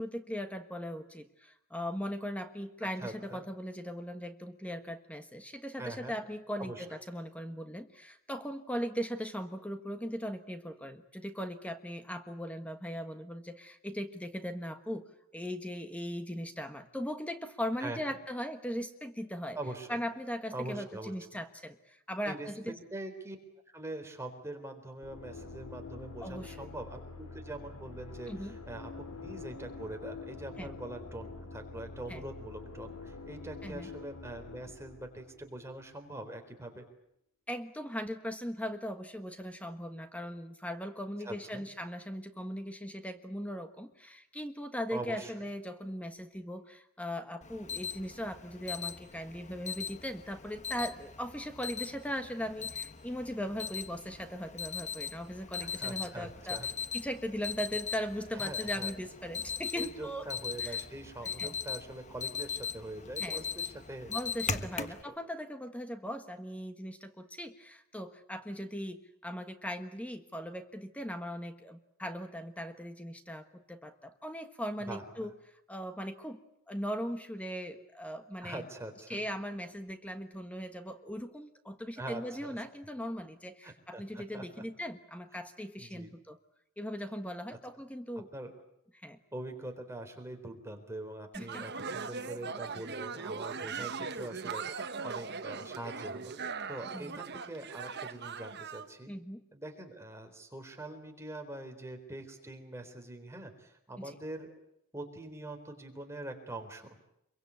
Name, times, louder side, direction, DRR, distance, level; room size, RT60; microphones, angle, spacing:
voice 1, 0.0-19.6 19.9-22.8 26.2-26.7 28.3-28.5 30.6-30.7 32.1-32.2 33.6-33.9 37.5-56.6 56.9-60.3 60.6-60.8 61.2-61.5 63.2-63.4 64.1-75.3 75.7-76.4 76.7-78.6 79.1-86.4 86.8-88.3 89.0-89.2 91.3-91.7 96.9-97.2 99.1-99.4 104.0-104.2, equal, 5° left, 8 dB, 1.4 m, -39 dB
voice 2, 3.0-3.5 5.8-6.2 6.6-6.9 17.8-18.2 19.5-20.0 20.5-21.1 22.3-22.5 22.9-23.4 23.7-28.9 29.2-36.8 41.2-41.7 44.9-45.3 55.6-56.7 58.3-58.9 59.7-64.1 64.8-65.1 74.9-75.3 78.4-79.2 82.0-82.6 83.6-84.4 85.8-86.1 88.3-88.5 89.3-99.1 99.5-104.5 104.9-107.0, right 1 dB, 10° right, 4 dB, 4.0 m, -43 dB
sound 1, 25.0-35.8, left 3 dB, 85° left, 3.3 m, -46 dB
Alarm, 47.4-65.0, left 6 dB, 30° left, 1.2 m, -39 dB
sound 2, 91.3-98.9, right 5 dB, 50° right, 1.4 m, -40 dB
26.5 x 23.5 x 8.4 m, 0.79 s
head